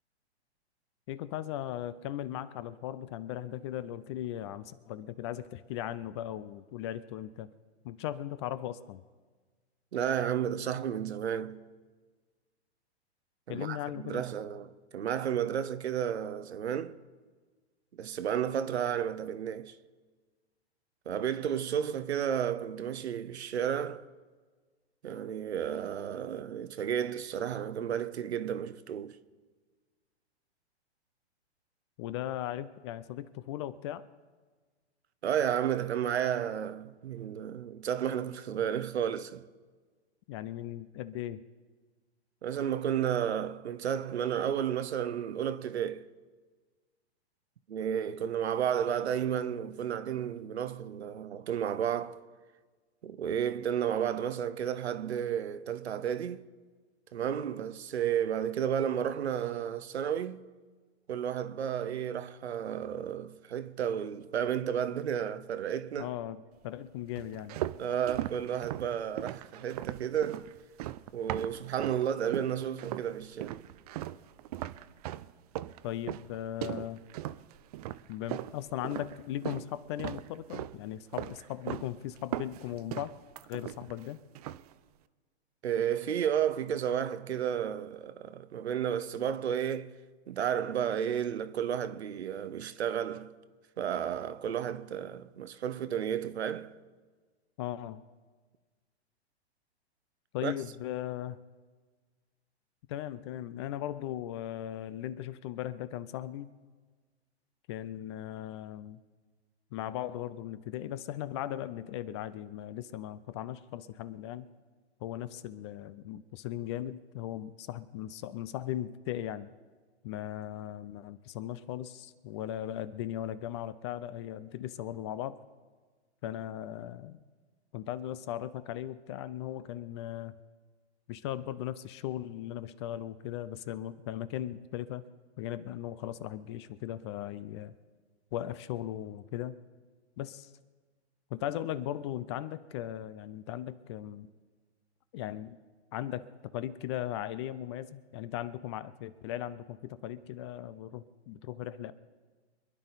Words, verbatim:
ايه، كنت عايز اكمل معاك على الحوار بتاع امبارح ده كده اللي قلت لي عن صاحبك ده كده، عايزك تحكي لي عنه بقى وتقول لي عرفته امتى. ما كنتش عارف ان انت تعرفه اصلا. لا يا عم، ده صاحبي من زمان. كان معايا كلمني في عنه كده. المدرسة كان معايا في المدرسة كده زمان. بس بقالنا فترة يعني ما تقابلناش. فقابلته بالصدفة كده، كنت ماشي في الشارع. يعني آه، يعني اتفاجئت الصراحة، أنا كان بقالي كتير جدا ما شفتوش. وده عارف يعني صديق طفولة وبتاع. اه يا عم، ده كان معايا من من ساعة ما احنا كنا صغيرين خالص. يعني من قد ايه؟ مثلا ما كنا من ساعة ما أنا أول مثلا أولى ابتدائي. يعني كنا مع بعض بقى دايما، وكنا قاعدين بنقعد في ال- على طول مع بعض. وايه، فضلنا مع بعض مثلا كده لحد تالتة إعدادي. تمام. بس بعد كده بقى لما رحنا الثانوي، كل واحد بقى ايه راح آه، في حتة، وال- فاهم انت بقى الدنيا فرقتنا. اه، فرقتكم جامد يعني. آه كل واحد بقى راح في حتة كده. وسبحان الله اتقابلنا صدفة كده في الشارع. طيب، آه، بم- اصلا عندك ليكم اصحاب تانية مرتبطة، يعني اصحاب اصحاب ليكم، في اصحاب بينكم وبين بعض غير صاحبك ده؟ آه، في اه في كذا واحد كده آه، ما بيننا، بس برضه ايه، انت عارف بقى ايه، ال- كل واحد بي آه، بيشتغل. فكل واحد آه، مسحول في دنيته، فاهم. اه. بس طيب، آه، تمام تمام. انا برضو آه، اللي انت شفته امبارح ده كان صاحبي. كان آه، مع بعض برضو من ابتدائي، بس احنا في العاده بقى بنتقابل عادي، ما لسه ما قطعناش خالص الحمد لله يعني. هو نفس المتصلين جامد، هو صاحب من ص- من صاحبي من ابتدائي يعني. ما ما انفصلناش خالص، ولا بقى الدنيا ولا الجامعه ولا بتاع، لا هي لسه برضو مع بعض. فانا كنت عايز بس اعرفك عليه وبتاع، ان هو كان بيشتغل برضه نفس الشغل اللي انا بشتغله وكده، بس م- في اماكن مختلفه. بجانب بقى ان هو خلاص راح الجيش وكده، فوقف شغله وكده. بس كنت عايز اقول لك برضه، انت عندك آه، يعني انت عندك آم، يعني عندك تقاليد كده عائليه مميزه، يعني انت عندكم ع- في في العيله عندكم في تقاليد كده، بتروح بتروح رحله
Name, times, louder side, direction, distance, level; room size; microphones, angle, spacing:
voice 1, 1.1-7.5 7.8-9.0 13.5-14.3 32.0-34.1 40.3-41.4 66.0-67.6 75.8-77.0 78.1-83.2 83.5-84.2 97.6-98.0 100.3-101.4 102.9-106.5 107.7-109.0 109.7-114.5 115.0-119.5 120.0-125.4 126.2-127.2 127.7-130.3 131.1-135.0 135.4-137.7 138.3-139.5 140.2-140.5 141.3-144.3 145.1-145.6 145.9-151.9, left 12 dB, 25° left, 0.4 m, -38 dB
voice 2, 9.9-11.6 13.5-17.0 18.0-19.8 21.1-24.1 25.0-29.2 35.2-39.4 42.4-46.1 47.7-52.2 53.0-56.4 57.1-60.4 61.1-66.1 67.8-70.5 71.1-73.6 85.6-89.9 90.3-93.3 93.8-96.7 100.4-100.5, right 9 dB, 75° right, 1.0 m, -32 dB
sound 1, 67.1-72.0 72.3-73.1 73.4-79.7 80.0-80.8 81.1-81.9 82.2-84.0 84.3-84.7, right 14 dB, 35° right, 0.5 m, -38 dB
26.0 x 10.5 x 4.1 m
hypercardioid pair, 125°, 33 cm